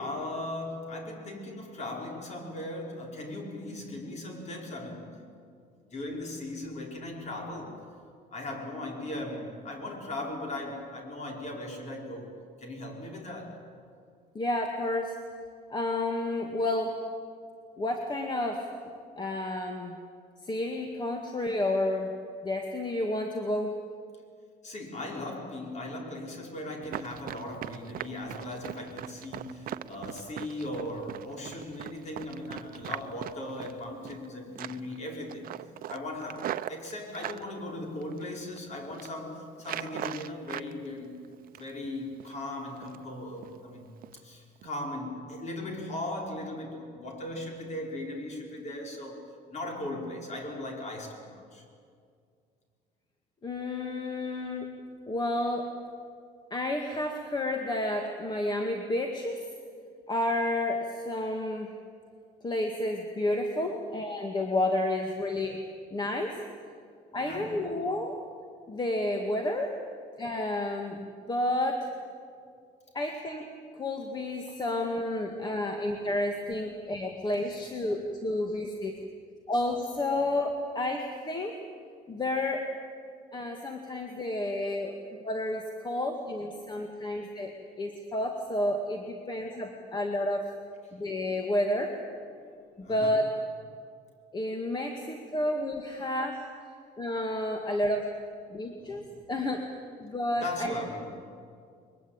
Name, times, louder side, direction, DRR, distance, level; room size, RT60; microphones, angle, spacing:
voice 1, 0.0-5.2 5.8-8.0 8.3-13.7 24.6-35.5 35.9-41.2 41.6-51.6 67.1-67.7 92.3-93.2 98.8-99.3 100.4-101.2, left 1 dB, 45° left, 1 dB, 5.1 m, -38 dB
voice 2, 14.3-15.2 15.7-16.9 17.8-18.7 19.2-20.0 20.4-22.1 22.4-23.7 53.4-54.7 55.1-55.7 56.5-59.4 60.1-61.7 62.4-65.6 65.9-66.4 67.1-68.2 68.7-69.7 70.2-71.9 72.9-73.5 73.8-79.0 79.5-81.6 82.1-82.7 83.3-85.0 85.2-87.5 87.8-90.5 90.9-91.9 92.8-93.3 94.3-96.4 97.0-98.0 98.5-99.7 100.0-100.7, left 1 dB, 25° left, 3 dB, 2.0 m, -30 dB
Run, 26.8-34.3 34.6-35.0 35.3-37.4 38.0-38.6 38.8-39.1 39.6-40.7 41.0-41.9 42.2-42.4 42.8-43.1 43.4-43.6 44.0-44.2 44.6-44.7, right 12 dB, 60° right, 0.7 m, -39 dB
22.5 x 21.5 x 8.9 m, 2.3 s
cardioid pair, 110°, 17 cm